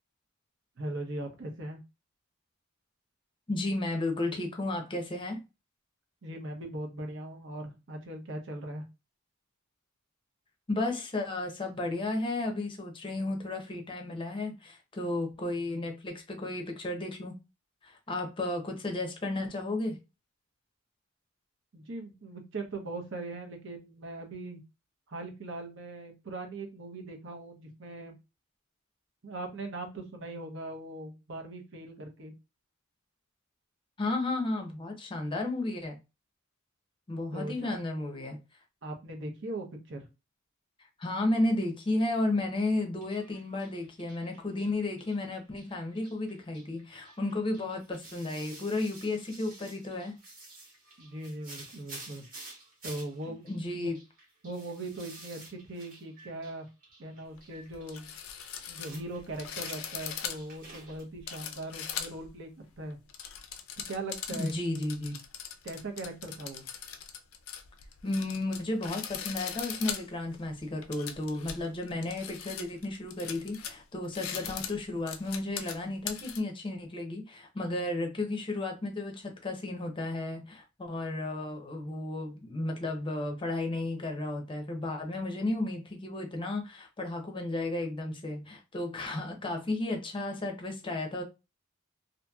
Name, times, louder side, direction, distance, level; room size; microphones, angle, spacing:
voice 1, 0.8-1.8 6.2-8.8 21.7-24.6 25.1-28.2 29.2-32.3 37.3-37.8 38.8-40.0 51.0-52.2 52.8-53.4 53.7-53.9 54.4-56.7 57.0-58.1 58.7-63.0 63.9-64.9 65.6-66.6, right 2 dB, 60° right, 0.8 m, -40 dB
voice 2, 3.5-5.4 10.7-17.4 17.8-20.0 34.0-36.0 37.1-38.4 41.0-50.2 53.3-54.0 64.3-65.2 68.0-91.2, left 2 dB, 25° left, 0.6 m, -33 dB
sound 1, 43.0-61.0, right 2 dB, 45° right, 1.1 m, -51 dB
sound 2, 57.3-57.4 57.7-62.3 62.9-76.4, left 8 dB, 80° left, 0.4 m, -40 dB
2.8 x 2.6 x 2.3 m
head